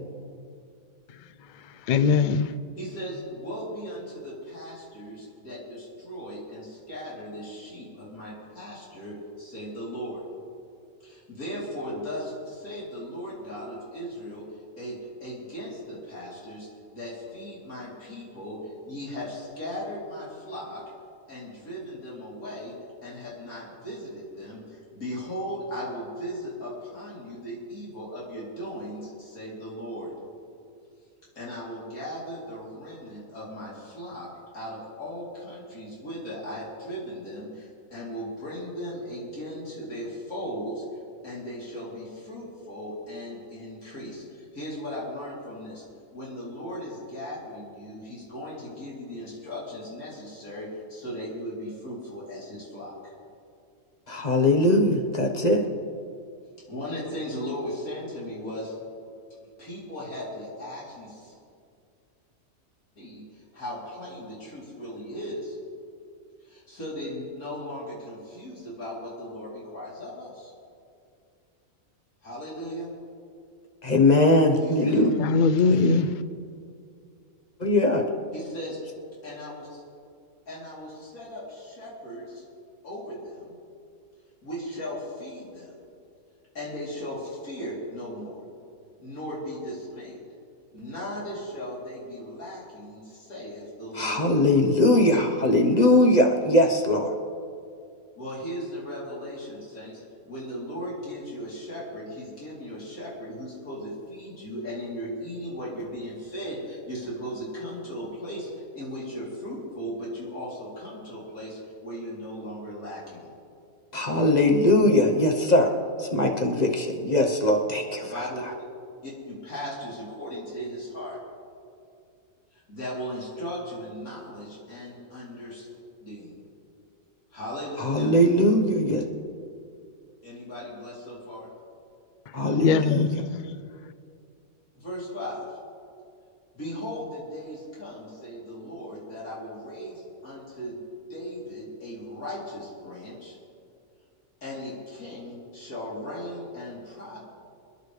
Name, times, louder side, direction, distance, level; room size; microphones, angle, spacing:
voice 1, 1.9-2.6 75.2-76.1 132.6-133.4, left 5 dB, 65° left, 0.5 m, -21 dB
voice 2, 2.8-10.2 11.0-14.4 14.8-20.8 21.3-22.7 23.0-30.1 31.4-34.3 34.5-40.8 41.2-45.8 46.1-52.9 56.7-58.7 59.6-61.4 63.0-65.6 66.4-70.5 72.2-72.9 74.6-75.0 78.3-78.8 79.2-79.8 80.5-82.4 82.8-83.5 84.4-85.7 86.5-88.4 89.0-90.2 90.7-94.3 98.2-108.5 108.7-113.3 118.0-118.4 119.0-121.2 122.5-125.7 126.0-126.4 127.3-128.1 130.2-131.5 134.7-135.5 136.5-140.8 141.1-143.4 144.4-147.2, equal, 85° left, 3.9 m, -37 dB
voice 3, 54.1-55.7 73.8-75.1 75.7-76.1 77.6-78.1 93.9-97.1 113.9-115.7 116.0-118.5 127.8-129.0 132.4-133.1, left 1 dB, 35° left, 1.0 m, -21 dB
25.5 x 10.5 x 3.3 m
omnidirectional pair, 1.5 m